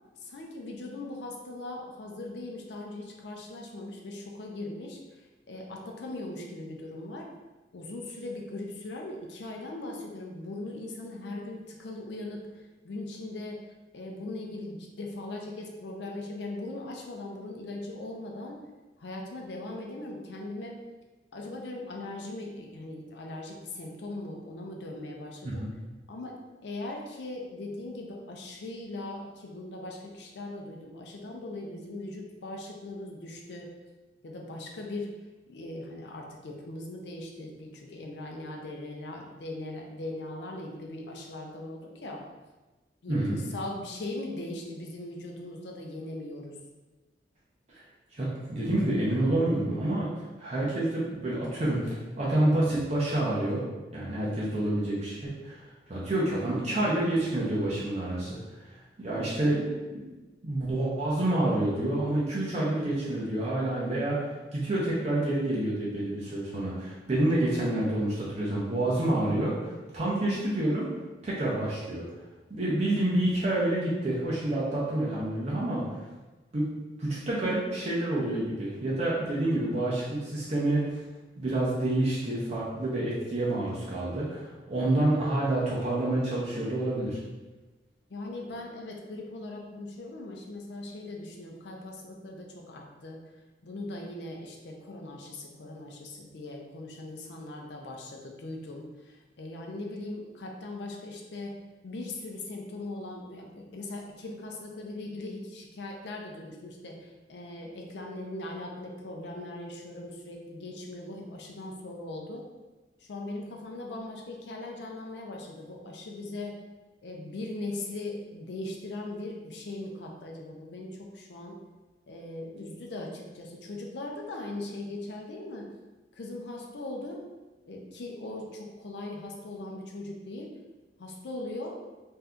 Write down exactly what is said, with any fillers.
Sanki vücudum bu hastalığa hazır değilmiş, daha önce hiç karşılaşmamış ve şoka girmiş, e, atlatamıyormuş gibi bir durum var. Uzun süre bir grip sürer mi? İki aydan bahsediyorum. Burnu insanı her gün tıkalı uyanık, gün içinde e, bununla ilgili defalarca kez problem yaşayıp, yani burnu açmadan, burun ilacı olmadan hayatıma devam edemiyorum. Kendime acaba diyorum alerji mi, yani alerjik bir semptom mu, ona mı dönmeye başladım? Ama eğer ki dediğim gibi aşıyla, ki bunda başka kişiler de duydum, aşıdan dolayı bizim vücut bağışıklığımız düştü ya da başka bir e, hani artık yapımız mı değişti? Çünkü mRNA, D N A'larla ilgili bir aşılardan olduk ya, yapısal bir şey mi değişti bizim vücudumuzda da yenemiyoruz? Ya dediğim gibi emin olamıyorum ama herkes de böyle atıyorum, adam basit başı ağrıyor, yani herkes de olabilecek bir şey. Ya diyor ki adam iki ayda geçmiyor diyor başımın ağrısı. Ya işte boğazım ağrıyor diyor ama iki üç ayda geçmiyor diyor hala, veya gidiyor tekrar geri geliyor diyor belli bir süre sonra. Benim de geçenlerde olmuştu, hatırlıyorsam boğazım ağrıyor, tam geçti diyorum, tekrar başlıyor. Bildiğim bir iki ay öyle gitti, o şimdi atlattım elhamdülillah, ama vücutta garip bir şeyler oluyor gibi. Ya da dediğim gibi bağışıklık sistemi biraz değişti, farklı bir etkiye maruz kaldı. Ondan hala toparlamaya çalışıyor olabilir. Yani ben evet grip olarak konuşuyorum ama şimdi mesela şey de düşünüyorum, kalp hastalıkları da çok arttı. Bunu da yine işte korona aşısı, korona aşısı diye konuşan insanlar da başladı, duydum. E yani ne bileyim, kalpten başka işte bir sürü semptomu olan, mesela kemik hastalıkları ile ilgili şikayetler de duymuştum. İşte e, eklemlerimle alakalı problemler yaşıyorum, sürekli geçmiyor. Bu hep aşıdan sonra oldu. Şu an benim kafamda bambaşka hikayeler canlanmaya başladı. Bu aşı bize e, bir nesli değiştiren bir, bir şey mi kattı acaba? Bu beni çok şu an e, üzdü de açıkçası. Çocuklarda da aynı şey geçer değil mi? Kızım hasta oldu e, ki o çok kolay hasta olan bir çocuk değil. Hasta oluyor.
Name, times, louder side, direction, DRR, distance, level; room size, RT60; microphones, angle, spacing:
voice 1, 0.2-7.3 7.7-13.6 13.9-18.6 19.0-20.8 21.3-25.6 26.1-26.4 26.6-33.7 34.2-35.1 35.5-42.2 43.0-46.6 88.1-93.2 93.6-101.5 101.8-112.4 113.0-116.5 117.0-121.6 122.1-125.7 126.1-127.2 127.7-130.5 131.0-131.8, left 2 dB, 70° left, 0 dB, 0.5 m, -39 dB
voice 2, 48.1-50.1 50.4-53.6 53.9-60.1 60.4-70.9 71.2-72.1 72.5-75.8 76.5-76.7 77.0-80.9 81.4-87.2, right 1 dB, 40° right, -6 dB, 0.6 m, -28 dB
2.6 x 2.2 x 3.5 m, 1.2 s
head